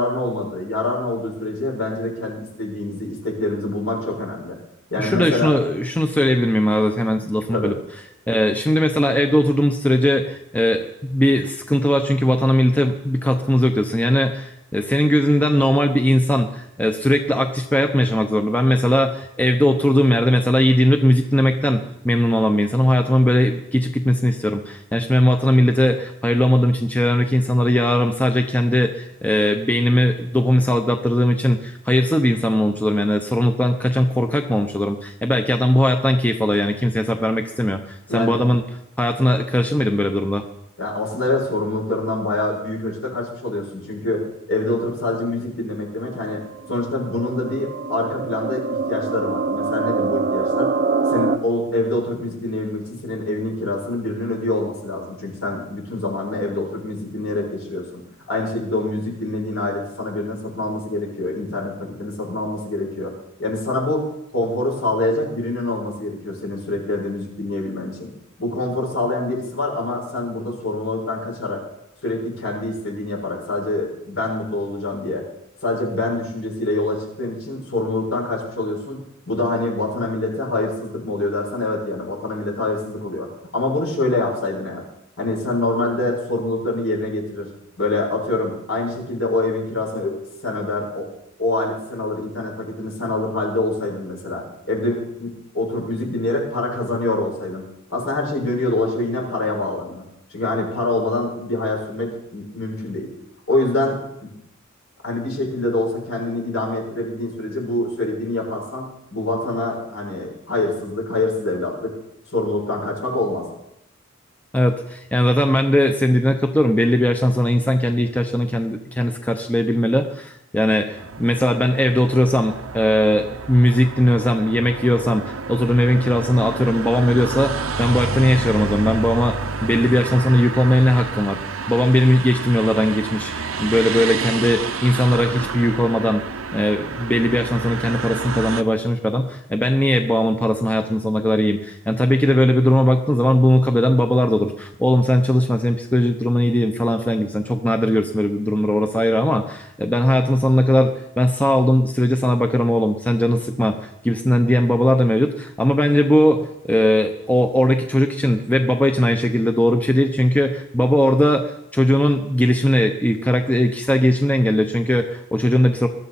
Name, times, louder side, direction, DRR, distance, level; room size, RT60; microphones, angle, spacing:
voice 1, 0.0-4.6 4.9-5.5 7.5-7.7 38.1-38.4 40.8-46.4 46.7-50.7 51.1-58.0 58.3-63.1 63.4-64.0 64.3-68.1 68.4-71.6 72.0-75.2 75.6-79.0 79.3-83.3 83.5-84.8 85.2-87.5 87.8-90.1 90.4-91.1 91.4-100.0 100.3-103.1 103.5-104.3 105.0-111.9 112.3-113.5, left 2 dB, 70° left, -1 dB, 7.0 m, -25 dB
voice 2, 5.0-7.7 8.3-38.6 39.0-40.4 114.5-131.4 131.7-136.2 136.5-165.9, equal, 10° left, 5 dB, 0.8 m, -19 dB
sound 1, 46.3-51.4, right 4 dB, 40° right, 0.7 m, -24 dB
sound 2, 121.0-138.6, right 4 dB, 90° right, 0.9 m, -29 dB
21.5 x 13.5 x 4.3 m, 0.80 s
head